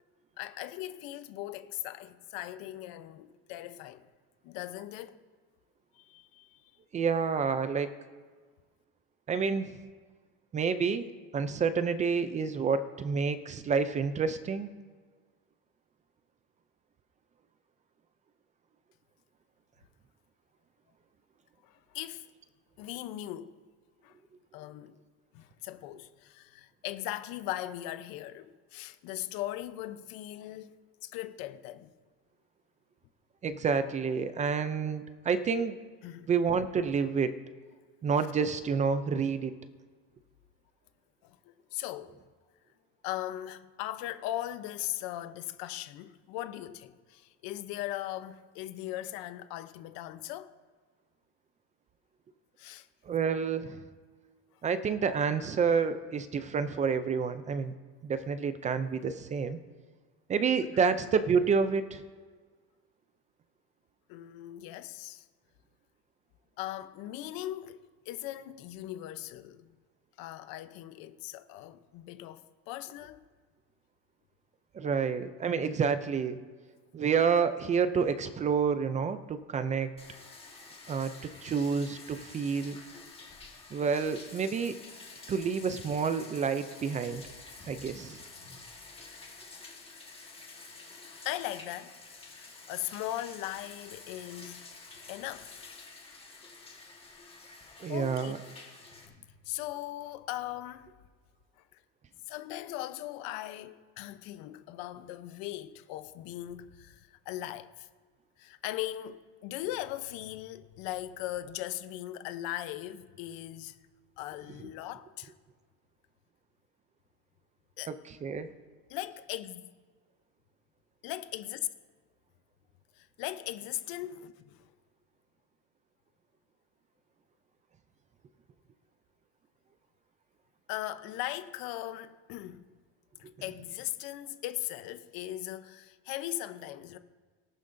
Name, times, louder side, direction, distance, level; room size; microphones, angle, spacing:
voice 1, 0.4-4.1 4.4-5.2 5.9-6.6 21.6-22.2 22.8-23.6 24.0-24.2 24.5-25.0 25.3-31.9 36.0-36.3 41.2-42.1 43.0-50.5 52.6-52.9 60.6-60.8 64.1-65.2 66.6-69.7 70.2-73.2 91.2-92.0 92.7-94.6 95.1-95.5 97.9-98.3 99.4-100.9 102.3-107.9 108.4-113.8 114.2-115.3 117.8-117.9 118.9-119.7 121.0-121.7 123.0-124.6 130.7-132.7 133.2-137.0, left 14 dB, 70° left, 0.8 m, -39 dB
voice 2, 6.9-7.9 9.3-9.7 10.5-11.1 11.3-14.7 33.4-35.7 36.3-37.3 38.0-39.6 53.1-53.8 54.6-57.7 58.0-59.6 60.3-62.0 74.7-76.4 76.9-79.9 80.9-82.8 83.7-84.8 85.3-87.2 87.7-88.2 97.8-98.4 117.9-118.5, right 6 dB, 20° right, 0.3 m, -29 dB
Bathtub (filling or washing), 80.0-99.1, left 3 dB, 15° left, 1.6 m, -49 dB
18.5 x 11.5 x 2.6 m
cardioid pair, 165°, 36 cm